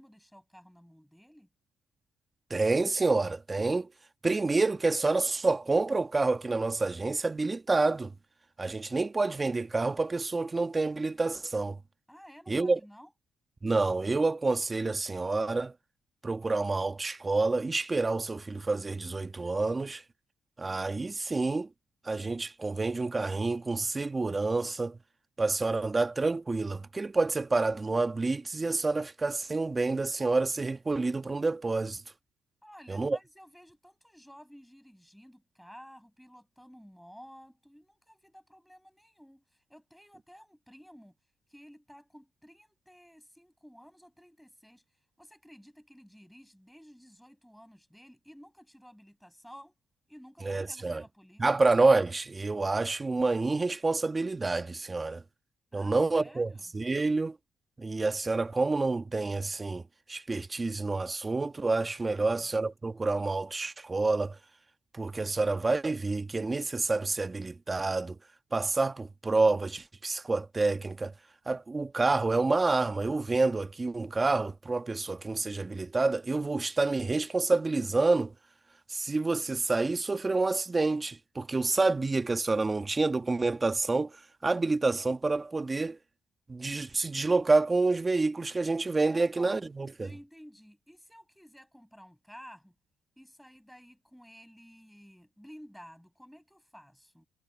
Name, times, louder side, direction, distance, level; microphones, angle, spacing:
voice 1, 0.0-1.5 12.1-13.1 32.6-41.2 41.5-44.8 45.2-49.7 50.1-51.4 55.7-56.7 62.1-62.5 89.1-89.6 90.0-92.8 93.2-97.3, equal, ahead, 5.6 m, -53 dB
voice 2, 2.5-3.9 4.2-8.1 8.6-11.8 12.5-12.8 13.6-15.7 16.2-20.0 20.6-21.7 22.0-25.0 25.4-32.0 32.9-33.2 50.4-51.0 51.4-55.2 55.7-57.4 57.8-59.8 60.1-64.3 64.9-68.2 68.5-71.1 71.5-78.3 78.9-84.2 84.4-86.0 86.5-90.1, right 3 dB, 25° right, 1.4 m, -28 dB
cardioid pair, 90°, 0 cm